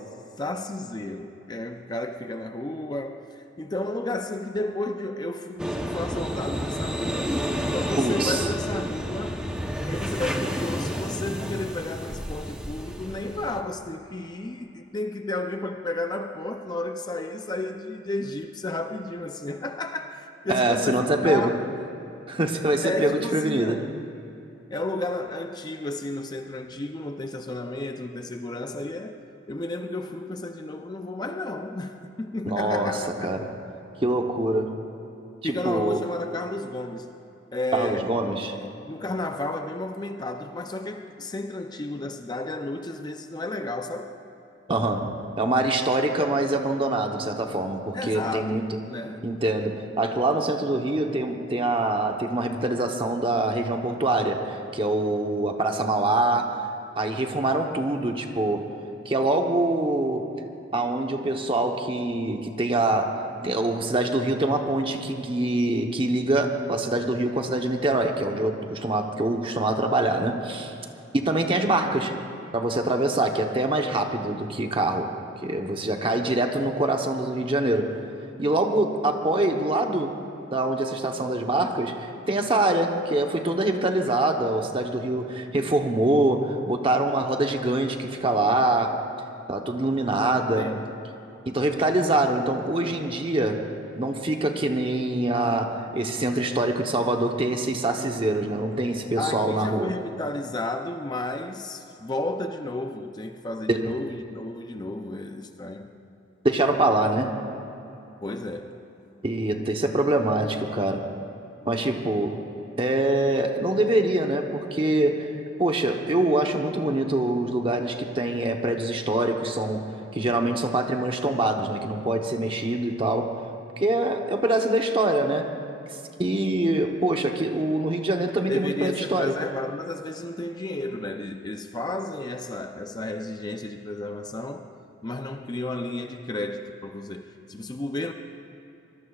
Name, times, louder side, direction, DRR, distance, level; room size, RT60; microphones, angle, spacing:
voice 1, 0.4-9.5 9.8-21.6 22.8-24.0 24.7-29.2 29.5-33.5 35.4-37.1 37.5-38.1 38.5-44.2 47.9-49.3 90.3-90.9 99.2-105.9 108.2-108.7 128.5-134.7 135.0-138.1, left 2 dB, 20° left, 6 dB, 0.5 m, -32 dB
sound 1, 5.6-13.6, equal, 5° right, 0.8 m, -30 dB
voice 2, 8.0-8.4 20.5-21.5 22.3-23.8 32.5-33.0 33.2-33.5 34.0-34.7 35.4-36.0 37.7-38.6 44.7-48.6 49.2-56.7 57.0-58.7 59.1-60.3 60.7-70.7 71.1-72.1 72.5-75.1 75.4-78.0 78.4-80.1 80.5-89.0 89.5-90.7 91.5-93.6 94.0-99.9 103.7-103.9 106.4-107.3 109.2-111.0 111.7-112.4 112.8-115.3 115.6-119.8 120.1-123.3 123.8-125.5 126.2-129.3, right 2 dB, 30° right, 4 dB, 0.9 m, -24 dB
24.0 x 20.5 x 2.4 m, 2.9 s
head